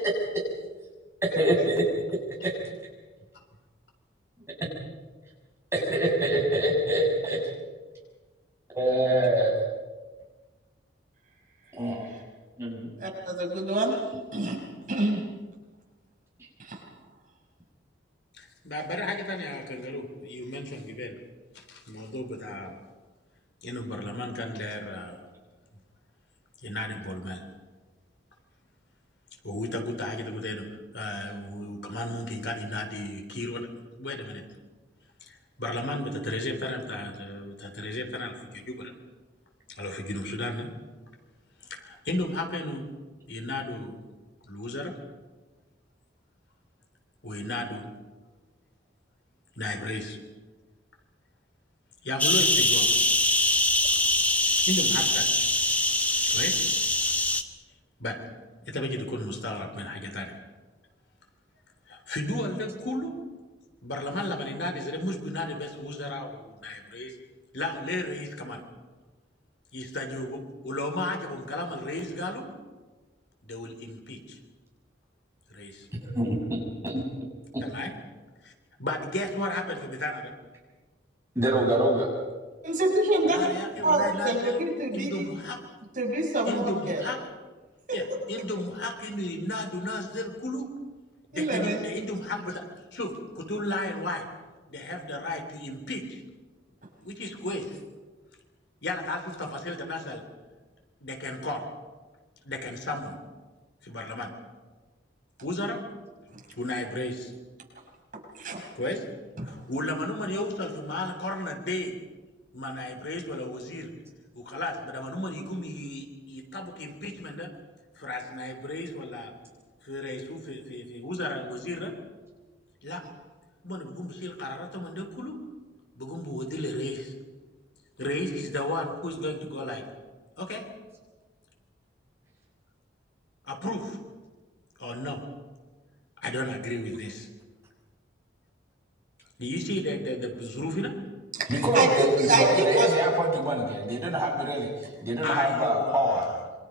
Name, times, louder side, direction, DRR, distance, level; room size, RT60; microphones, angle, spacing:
voice 1, 1.3-1.8 2.4-2.5 5.7-7.4 8.7-9.6 11.7-12.1 12.6-12.9 76.0-77.0 81.3-82.1 141.5-144.7 145.0-146.2, right 1 dB, 15° right, -4 dB, 6.8 m, -25 dB
voice 2, 8.9-9.3 12.0-12.2 13.0-14.0 14.3-14.6 14.9-15.2 16.6-16.8 82.6-83.5 83.8-85.3 86.0-87.0 91.3-91.8 108.3-108.6 109.4-109.5 141.3-142.9, right 2 dB, 45° right, -1 dB, 5.8 m, -26 dB
voice 3, 18.3-21.2 21.5-22.8 23.6-25.3 26.6-27.5 29.4-34.4 35.3-38.9 39.7-40.7 41.6-42.8 43.3-44.0 44.5-44.9 47.2-47.9 49.6-50.2 52.0-52.9 54.5-55.3 56.2-56.6 58.0-58.2 58.7-60.3 61.9-63.2 63.8-67.1 67.5-68.6 69.7-72.5 73.4-74.4 75.5-75.9 77.6-78.0 78.4-78.5 78.8-80.3 83.3-84.6 84.9-85.6 86.5-87.2 87.9-90.7 91.3-94.3 94.7-96.2 97.0-97.8 98.8-100.2 101.0-101.7 102.4-103.2 103.8-104.3 105.4-105.8 106.6-107.3 108.7-109.0 109.4-111.9 112.5-113.9 114.3-117.5 118.0-119.3 119.8-121.9 122.8-123.0 123.6-125.4 126.0-127.1 128.0-129.8 130.4-130.6 133.4-134.0 134.8-135.2 136.2-137.3 139.4-141.0 145.2-146.4, left 1 dB, 70° left, 4 dB, 3.7 m, -34 dB
sound 1, 52.2-57.4, left 2 dB, 10° left, 1.3 m, -23 dB
27.5 x 24.5 x 5.4 m, 1.3 s
head